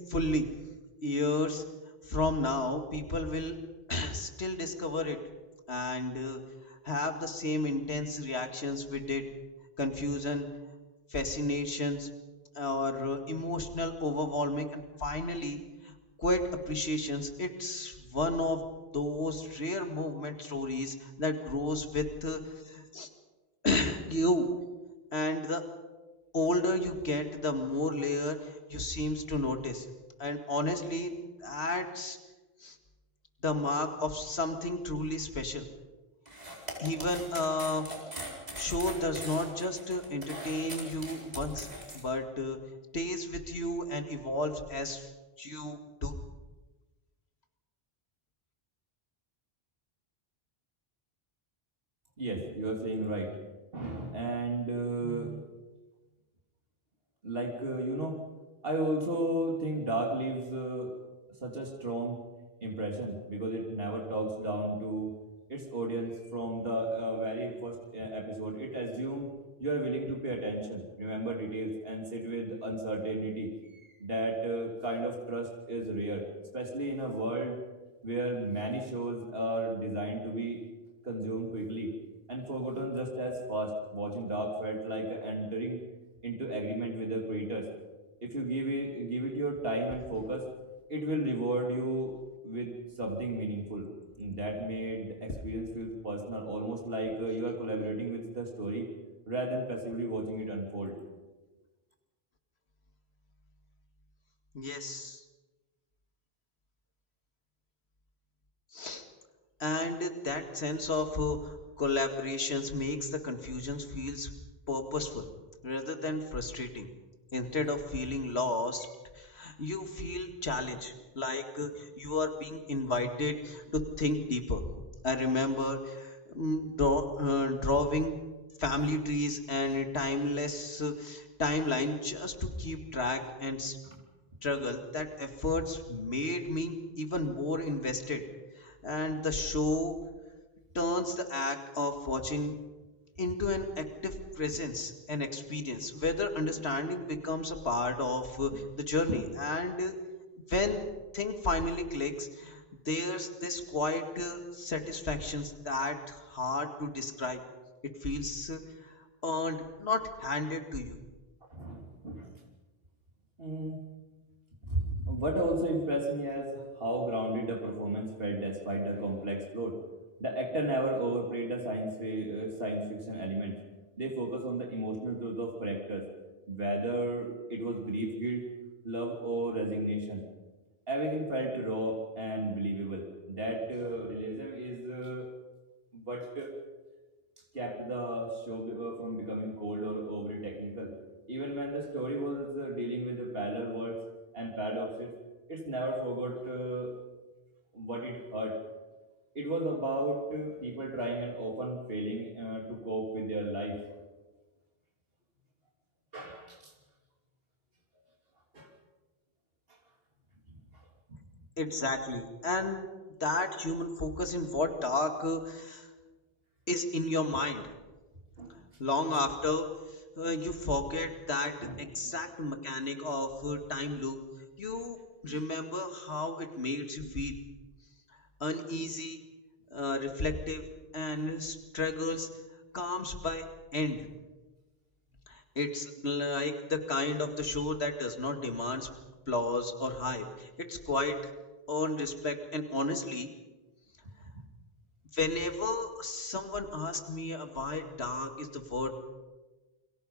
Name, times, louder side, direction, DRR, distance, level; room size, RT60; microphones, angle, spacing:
voice 1, 0.1-0.5 1.0-1.6 2.1-3.6 3.9-5.2 5.7-6.4 6.7-9.2 9.8-10.5 11.1-12.1 12.6-15.6 15.8-18.6 18.9-22.4 22.7-23.1 23.6-24.5 25.1-25.6 26.3-29.9 30.2-31.1 31.4-32.2 32.6-32.8 33.4-35.7 36.8-37.9 38.5-41.7 41.9-42.6 42.9-45.1 45.4-46.1 104.5-105.2 108.7-109.0 109.6-114.3 114.7-115.2 115.6-116.9 117.3-118.9 119.2-124.6 125.0-128.1 128.6-133.8 134.4-138.2 138.6-140.0 140.7-142.5 143.2-150.0 150.5-150.8 151.1-157.4 158.0-161.0 211.6-212.9 213.2-215.9 216.7-217.6 218.8-219.7 220.2-224.2 224.6-225.0 225.2-227.4 228.4-229.2 229.7-230.6 230.9-232.3 232.7-233.4 233.7-234.0 235.3-238.9 239.3-241.2 241.7-243.3 245.1-248.9, left 2 dB, 90° left, 6 dB, 2.4 m, -32 dB
sound 1, 36.3-42.0, right 1 dB, 40° right, 4.7 m, -41 dB
voice 2, 52.2-53.4 53.7-55.4 57.2-58.2 58.6-60.9 61.4-62.2 62.6-65.2 65.5-69.3 69.6-73.5 74.0-76.2 76.5-77.6 78.0-80.6 81.0-81.9 82.3-85.8 86.2-87.7 88.2-90.5 90.9-92.1 92.4-93.9 94.2-98.9 99.3-101.0 161.5-162.3 163.4-163.8 164.6-169.8 170.2-173.6 174.0-176.1 176.5-178.5 178.8-180.2 180.9-185.3 185.9-186.6 187.5-191.0 191.3-194.0 194.3-195.1 195.5-196.9 197.7-198.6 199.4-203.8 206.1-206.7 208.5-208.7 210.5-210.6 218.4-218.5 221.6-221.8 222.0-222.1 225.3-225.4 227.0-227.1, right 1 dB, 65° right, 0 dB, 3.5 m, -34 dB
29.0 x 23.0 x 5.5 m, 1.2 s
omnidirectional pair, 1.1 m